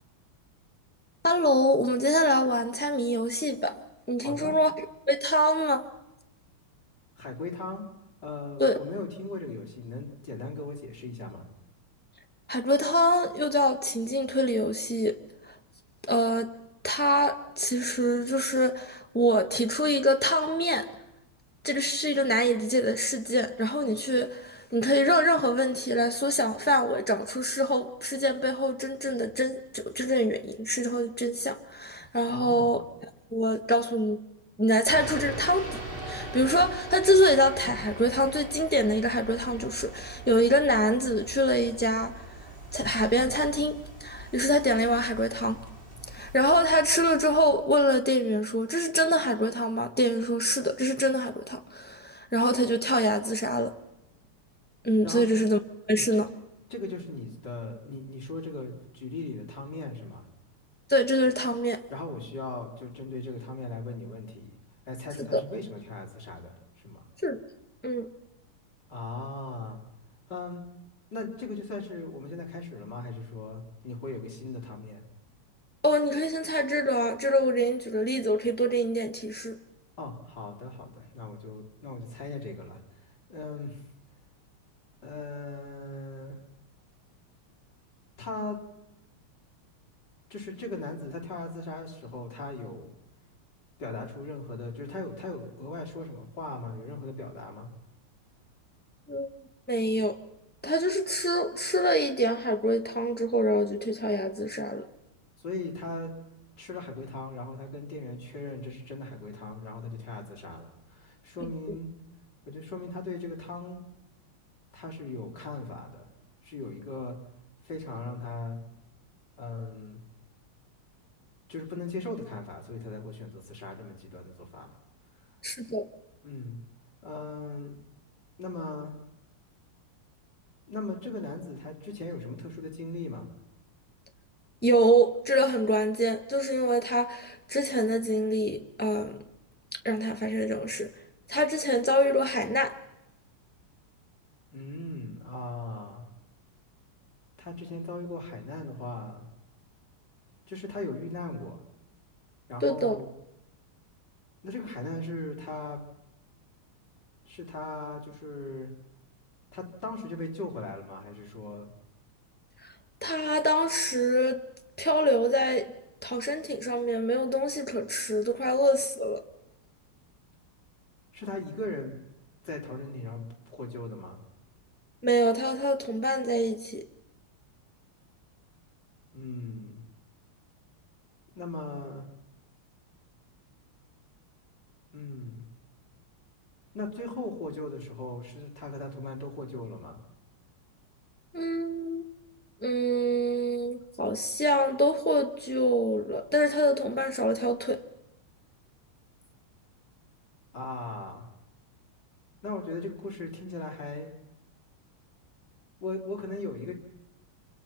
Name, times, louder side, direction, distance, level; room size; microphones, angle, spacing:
voice 1, 1.2-3.8 4.1-4.7 5.1-5.8 8.6-8.8 12.5-15.2 15.5-15.6 16.1-16.5 16.8-20.9 21.6-34.2 34.6-42.2 42.7-45.6 46.1-53.7 54.8-55.6 55.9-56.3 60.9-61.8 65.3-65.4 67.2-67.4 67.8-68.1 75.8-79.6 99.1-99.3 99.7-100.2 100.6-104.8 125.4-125.8 134.6-139.2 139.8-140.9 141.3-142.8 152.6-153.0 163.0-164.4 164.8-165.7 166.0-169.2 175.0-176.8 191.3-192.1 192.6-197.8, equal, 10° left, 0.6 m, -25 dB
voice 2, 4.2-4.5 7.2-7.8 8.2-11.5 32.3-32.7 55.0-55.3 56.1-56.2 56.7-60.3 61.9-64.5 64.9-66.5 66.8-67.0 68.9-69.8 70.3-70.6 71.1-75.0 80.0-83.9 85.0-86.4 88.2-88.6 90.3-92.9 93.8-97.7 105.4-106.1 106.6-111.9 112.4-113.8 114.7-116.0 116.4-117.2 117.6-118.6 119.4-120.0 121.5-124.7 126.2-126.6 127.0-127.8 128.4-128.9 130.7-133.3 144.5-146.1 147.4-149.3 150.5-151.6 152.5-153.1 154.4-155.8 157.3-158.7 159.5-161.7 171.1-171.9 172.4-174.2 179.1-179.8 181.4-182.0 184.9-185.4 186.7-190.0 200.5-201.3 202.4-204.1 205.8-206.7, left 2 dB, 50° left, 4.2 m, -38 dB
sound 1, 34.8-47.9, right 2 dB, 25° right, 3.8 m, -41 dB
27.5 x 25.0 x 6.0 m
omnidirectional pair, 2.4 m